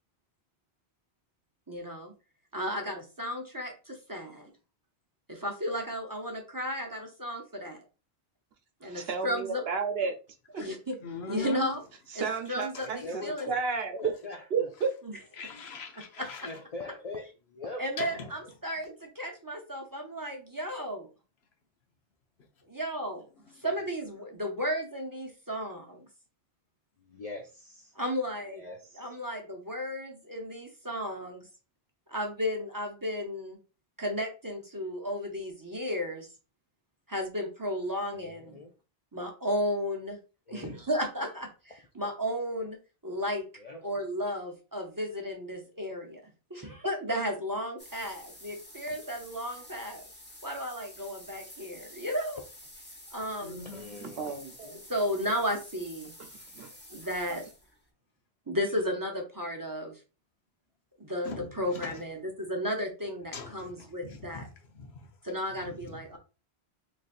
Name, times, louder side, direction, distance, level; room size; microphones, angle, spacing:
voice 1, 1.7-2.1 2.5-4.5 5.3-7.8 8.8-9.6 10.6-11.0 11.3-11.8 12.1-13.5 15.0-15.2 16.2-16.3 17.8-21.1 22.7-23.3 23.6-26.1 27.9-28.6 28.9-31.5 32.1-33.6 34.0-36.3 37.1-38.6 39.1-40.2 40.5-42.8 43.0-43.4 43.8-46.2 46.5-50.0 50.4-52.4 53.1-53.6 54.9-56.1 56.9-57.4 58.5-60.0 61.0-64.5 65.2-66.2, equal, 25° right, 0.6 m, -34 dB
voice 2, 8.8-10.1 10.5-10.7 12.2-14.1 14.5-14.9 54.0-54.8 56.2-56.7, right 5 dB, 70° right, 0.9 m, -32 dB
voice 3, 11.0-11.7 12.7-12.9 13.4-13.5 15.4-16.5 18.0-18.3 53.4-53.8 61.2-62.0 63.3-64.5 64.7-65.1 65.6-66.2, left 4 dB, 75° left, 1.1 m, -41 dB
voice 4, 12.8-13.6 13.9-14.7 16.5-17.8 27.1-27.9 28.6-29.1 38.2-38.7 40.5-40.7 43.6-43.8 53.6-54.4 54.6-54.8, left 2 dB, 50° left, 0.5 m, -42 dB
sound 1, 47.8-57.9, left 1 dB, 10° left, 0.7 m, -50 dB
3.9 x 3.1 x 2.5 m
omnidirectional pair, 1.1 m